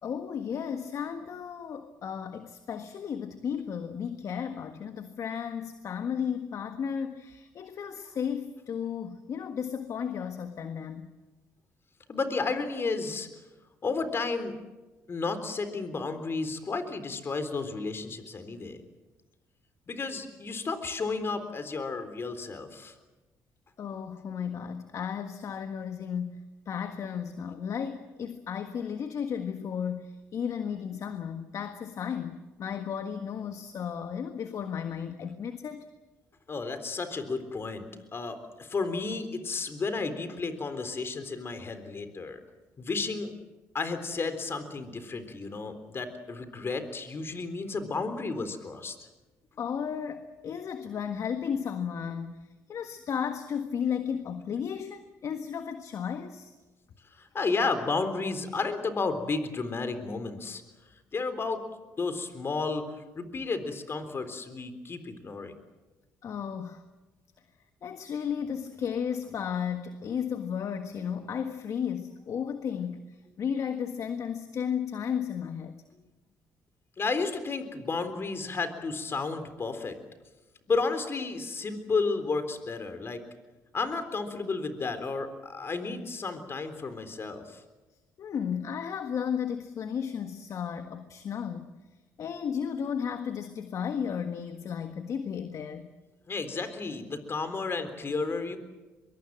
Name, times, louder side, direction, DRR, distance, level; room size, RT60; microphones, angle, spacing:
voice 1, 0.0-11.1 23.8-35.9 49.6-56.5 66.2-66.8 67.8-75.8 88.2-91.7 92.2-95.9, left 7 dB, 55° left, 8 dB, 1.6 m, -34 dB
voice 2, 12.1-13.3 13.8-14.6 15.1-18.8 19.9-22.9 36.5-42.4 42.8-43.3 43.7-49.0 57.1-60.6 61.1-61.6 62.0-65.6 77.0-80.0 80.7-83.2 83.7-87.6 96.3-98.6, left 4 dB, 40° left, 10 dB, 3.8 m, -32 dB
23.5 x 22.5 x 7.7 m, 1.1 s
supercardioid pair, 70°, 6 cm